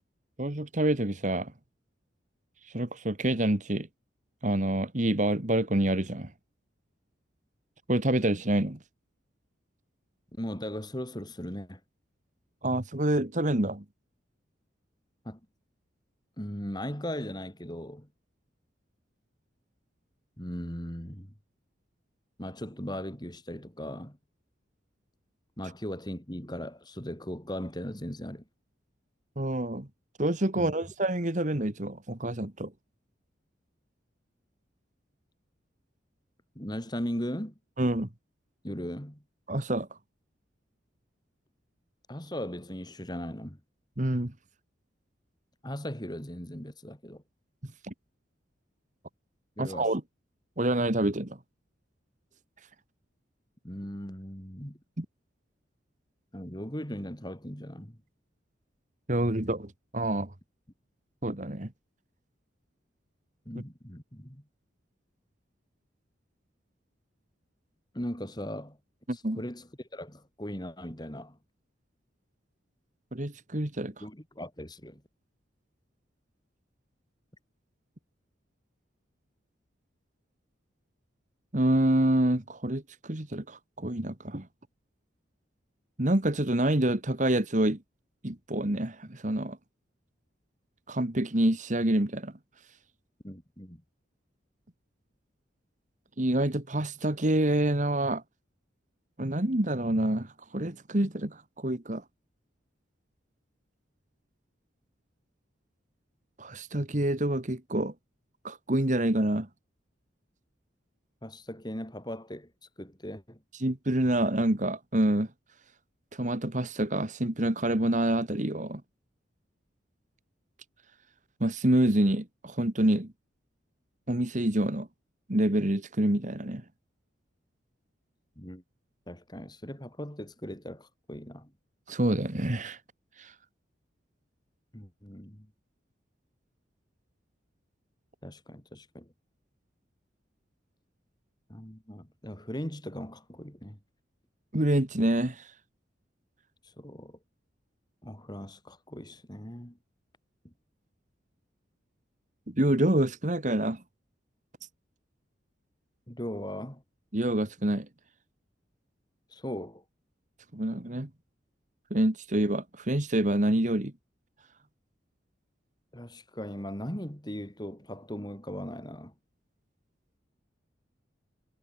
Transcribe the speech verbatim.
朝食食べるときさ、それこそケイタの家、あの、いいバル、バルコニーあるじゃん。これ食べたりしないの？もうだからそろそろするね。ああ、そこで食べんだ。あ、うん、毎回じゃないけど、うん、まあちょっとバーベキューしたりとか、まあ今日は天気いいから外で食おうかみたいなのは全然ある。うん。朝食うん。を同じタイミングで食べるの、いつも。お母さんと。同じタイミングうん。夜朝。朝は別に一緒じゃないの。うん。朝昼は全然別だけど、夜はし、朝お、俺は何食べてんだ？うーん、なんかヨーグルトみたいなの食べてんじゃない？ヨーグルト。ああ、そうだね。うんうんうん。なんかさ、うん。これ作れたらかっこいいなみたいなこれ作りたいか。料理があったりする。うーん、これ作りたらかっこいいなか。なんかちょっと難易度高いやつをい一本ね、その、完璧に仕上げるみたいな。うんうん意外とパスタ系のは、なんだろうな。これ作れたらかっこいいか。パスタ系とか結構かっこいいんじゃないかな。パスタ系ね、パパって作って。シンプルな、なんか、うん、トマトパスタか、シンプルなカルボナーラあたりを、まあ、スムーズに、本当にお店以上のレベルで作るみたいなね。うん。確かに、それパパって作れたらかっこいいな。そうだよね。うんうん。確かに、確かに。あんま、でもフレンチとかもかっこいいよね。フレンチね。そう。まあ、フランスかっこいいっすね。量、量が少ないからな。量は量が少ない。そ少ないね。フレンチといえば、フレンチといえば何料理？う。確かに、まあ何って言うとパッと思い浮かばないな。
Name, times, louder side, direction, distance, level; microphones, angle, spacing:
voice 1, 0.4-1.5 2.7-3.9 4.4-6.3 7.9-8.8 12.6-13.8 29.4-29.9 30.2-32.7 37.8-38.1 39.5-39.9 44.0-44.3 47.8-47.9 49.6-50.0 50.6-51.4 55.0-55.1 59.1-60.3 61.2-61.7 69.1-69.4 73.1-73.9 81.5-84.5 86.0-87.8 88.2-89.6 90.9-92.3 96.2-98.2 99.2-102.0 106.4-107.9 108.4-109.5 113.6-115.3 116.1-118.8 121.4-123.1 124.1-124.9 125.3-126.6 131.9-132.8 133.2-133.3 144.5-145.5 152.5-153.8 157.1-157.9 160.5-161.1 161.9-163.9, right 1 dB, 40° right, 1.8 m, -27 dB
voice 2, 10.4-11.8 15.2-15.4 16.4-18.1 20.4-21.3 22.4-24.2 25.6-28.4 30.5-30.7 36.5-37.5 38.6-39.2 42.1-43.6 45.6-47.2 49.6-49.9 53.6-54.8 56.3-58.0 63.4-64.4 67.9-68.8 69.1-71.4 74.0-75.0 93.2-93.8 111.2-112.5 112.8-113.4 128.4-128.6 129.1-131.5 134.7-135.5 138.2-139.1 141.5-143.8 146.6-147.2 148.0-149.8 150.4-150.5 156.1-156.8 159.3-159.8 165.9-169.1, equal, 20° left, 5.0 m, -38 dB
head